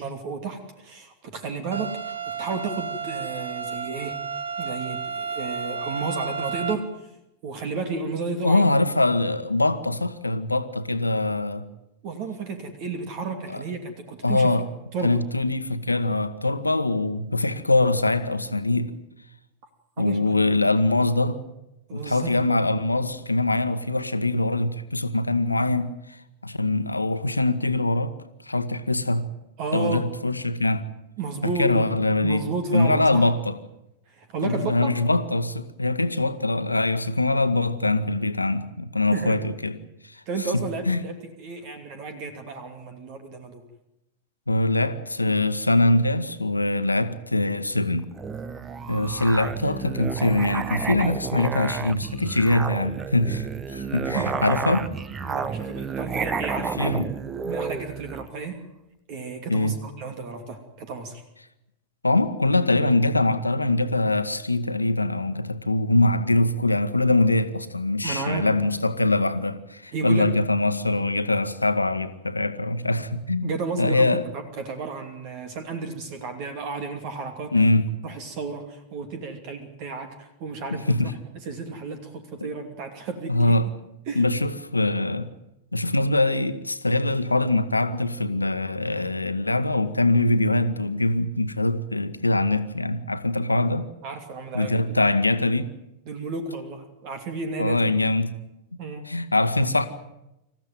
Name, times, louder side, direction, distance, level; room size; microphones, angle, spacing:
voice 1, 0.0-4.2 4.6-6.9 7.4-8.8 12.0-14.5 14.9-15.2 20.0-20.3 21.9-22.3 29.6-30.1 31.2-31.9 32.2-33.3 34.1-34.9 39.1-39.4 40.3-43.6 54.1-54.3 55.2-57.0 57.4-58.6 59.1-61.2 68.0-68.5 69.9-70.3 73.4-77.5 78.0-81.1 81.4-83.6 84.1-84.3 94.0-95.0 96.1-97.9 98.8-99.1, right 4 dB, 45° right, 2.7 m, -32 dB
sound 1, 1.7-6.7, right 5 dB, 75° right, 2.0 m, -32 dB
voice 2, 8.4-11.7 13.5-13.6 14.2-14.7 15.0-18.9 20.0-21.4 21.9-26.2 26.4-28.1 28.4-29.3 29.7-30.9 31.4-32.4 32.7-33.6 34.4-40.2 40.5-41.0 44.5-48.1 48.9-54.9 56.8-57.1 59.5-59.8 62.0-73.5 73.8-74.2 77.5-77.9 80.7-81.1 82.4-82.5 83.3-83.7 84.1-85.3 85.7-93.9 94.5-95.7 97.6-98.3 99.0-99.8, left 2 dB, 85° left, 1.4 m, -23 dB
Musical instrument, 48.1-58.3, right 6 dB, 20° right, 1.1 m, -31 dB
27.0 x 15.0 x 9.3 m
figure-of-eight pair, 90°, 0 cm